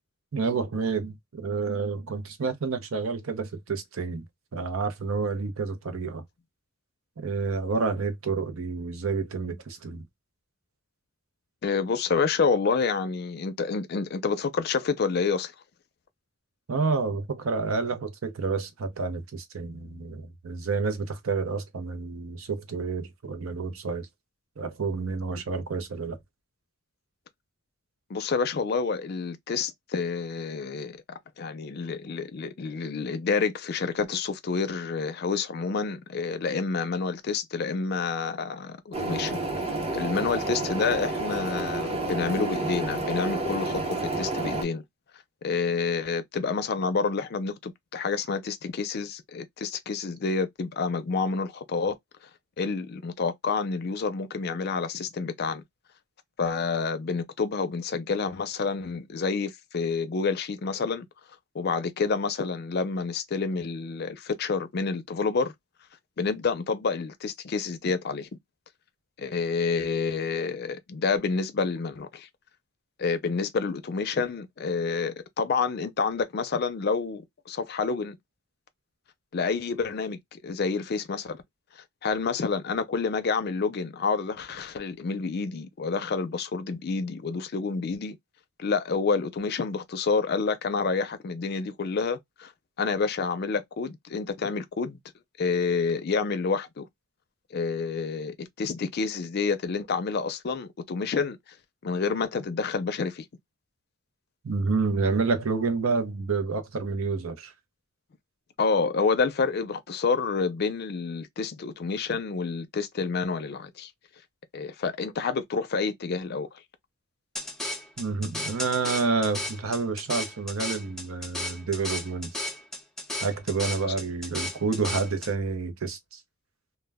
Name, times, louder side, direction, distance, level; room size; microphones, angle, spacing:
voice 1, 0.3-4.3 4.5-6.2 7.2-10.0 16.7-24.1 24.6-26.2 104.4-107.5 118.0-122.4 123.2-126.2, right 4 dB, 90° right, 0.6 m, -29 dB
voice 2, 11.6-15.5 25.3-25.4 28.1-39.4 39.9-44.8 45.4-52.0 52.6-55.6 56.4-61.1 61.5-65.5 66.2-68.3 69.2-72.3 73.0-78.2 79.3-81.4 82.0-88.2 88.6-92.5 92.8-95.0 95.4-96.9 97.5-101.4 101.8-103.3 108.6-113.9 114.5-116.5 123.8-123.9, left 4 dB, 50° left, 0.4 m, -28 dB
sound 1, 38.9-44.6, right 2 dB, 30° right, 0.8 m, -30 dB
sound 2, 117.4-125.3, left 1 dB, 5° left, 0.6 m, -34 dB
2.2 x 2.1 x 3.3 m
head